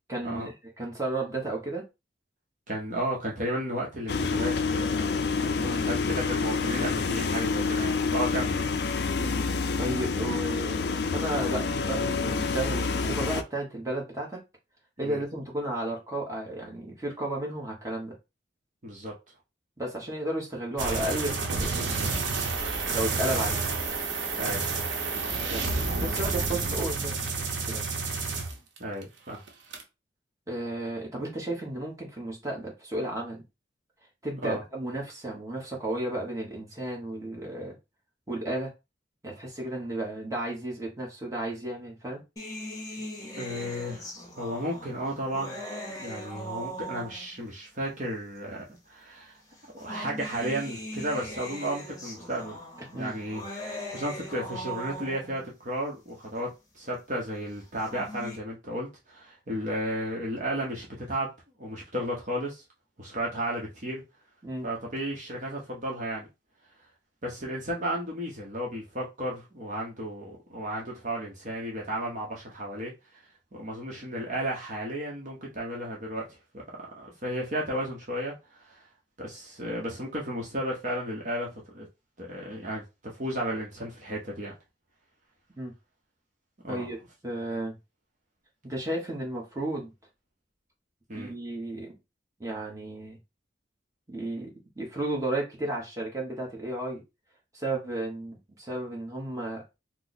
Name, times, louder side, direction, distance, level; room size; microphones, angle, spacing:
voice 1, 0.1-1.9 5.6-5.9 7.3-7.4 8.4-8.5 9.2-9.4 9.8-14.4 15.0-18.1 19.8-22.1 22.9-23.7 25.5-27.8 30.5-33.4 34.2-37.8 38.3-38.7 39.2-42.2 52.9-53.1 64.4-64.7 85.6-85.7 86.7-87.0 87.2-87.8 88.6-89.9 91.1-91.9 92.4-93.2 94.1-94.5 94.8-97.0 97.5-99.6, right 1 dB, 15° right, 1.0 m, -33 dB
voice 2, 2.7-5.0 5.4-8.8 15.0-15.2 18.8-19.1 24.4-24.6 28.8-29.4 34.4-34.6 43.2-45.6 45.9-49.4 49.7-52.6 52.9-61.3 61.6-62.6 63.0-64.0 64.6-66.3 67.2-72.9 73.5-78.8 79.2-81.9 82.2-84.5 86.6-86.9 91.1-91.3, right 1 dB, 40° right, 0.9 m, -34 dB
sound 1, 4.1-13.4, left 4 dB, 60° left, 0.4 m, -28 dB
sound 2, 20.8-29.0 29.3-29.8, right 4 dB, 80° right, 0.7 m, -29 dB
sound 3, 42.4-47.4 48.4-48.5 49.6-55.5 57.6-58.4, equal, 20° left, 0.8 m, -40 dB
3.1 x 2.0 x 4.0 m
head